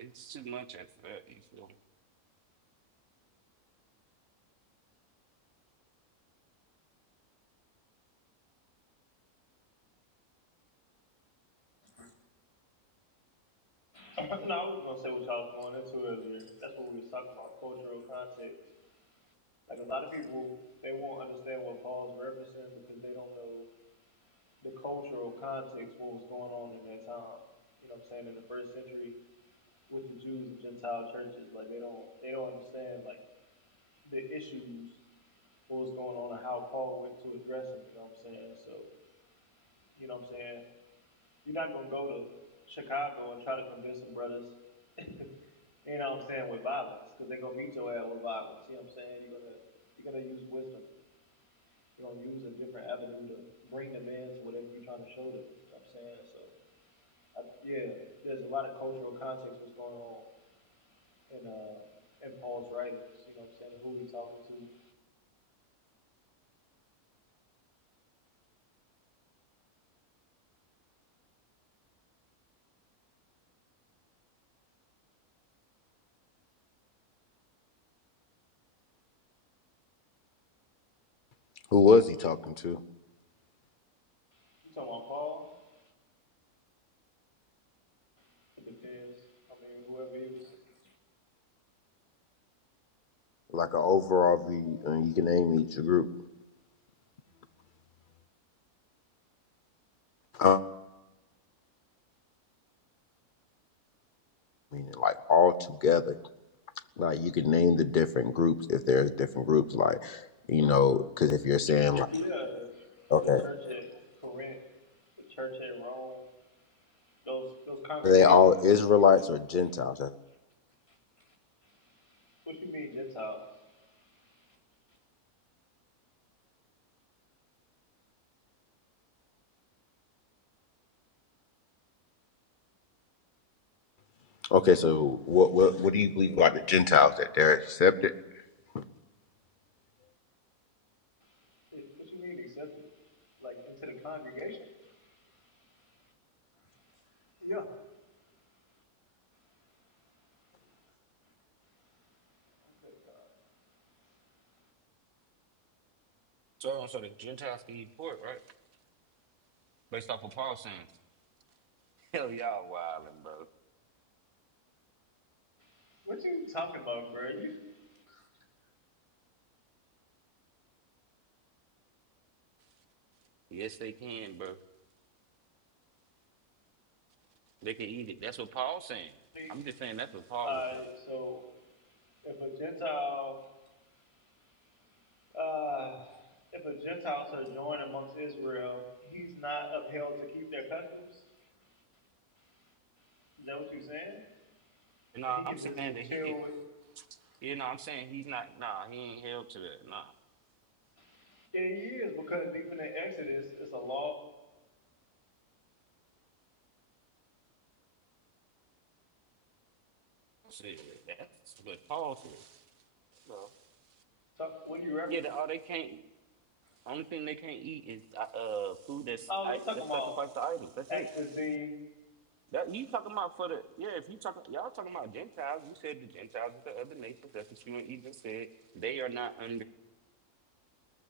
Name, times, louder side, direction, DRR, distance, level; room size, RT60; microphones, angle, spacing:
voice 1, 0.0-1.7 156.6-158.4 159.9-160.9 162.1-163.5 173.5-174.6 177.6-179.2 179.5-180.6 195.1-196.3 197.0-197.1 197.4-200.1 210.4-212.6 213.1-213.6 215.1-216.1 216.9-219.6 219.9-221.1 222.5-228.5 228.7-229.6, right 7 dB, 70° right, 13 dB, 1.4 m, -39 dB
voice 2, 13.9-18.5 19.7-20.5 20.8-23.7 24.6-27.4 27.8-29.1 29.9-33.2 34.0-34.9 35.7-38.9 40.0-40.6 41.5-42.3 42.7-44.4 45.0-45.3 45.8-49.6 50.0-50.8 52.0-56.5 57.3-60.2 61.3-61.8 62.2-64.7 84.6-85.5 88.6-89.1 89.5-90.6 112.1-113.9 114.2-114.6 115.2-116.3 117.2-118.4 118.7-119.3 122.5-123.5 141.7-142.8 143.4-144.6 144.8-144.9 147.4-147.7 152.8-153.3 166.0-167.6 168.1-168.2 179.3-179.5 180.4-181.4 182.2-183.4 185.3-191.2 193.4-194.2 195.2-195.8 196.1-196.5 201.0-204.2 214.4-215.1 219.3-220.2 220.9-221.7, left 1 dB, 20° left, 0 dB, 3.8 m, -39 dB
voice 3, 81.7-82.8 93.5-96.1 100.4-100.6 104.7-106.1 107.0-110.2 110.5-112.1 113.1-113.4 118.0-120.1 134.5-138.1 138.7-138.8, left 6 dB, 40° left, 13 dB, 0.9 m, -24 dB
20.0 x 14.5 x 9.9 m, 1.1 s
omnidirectional pair, 1.6 m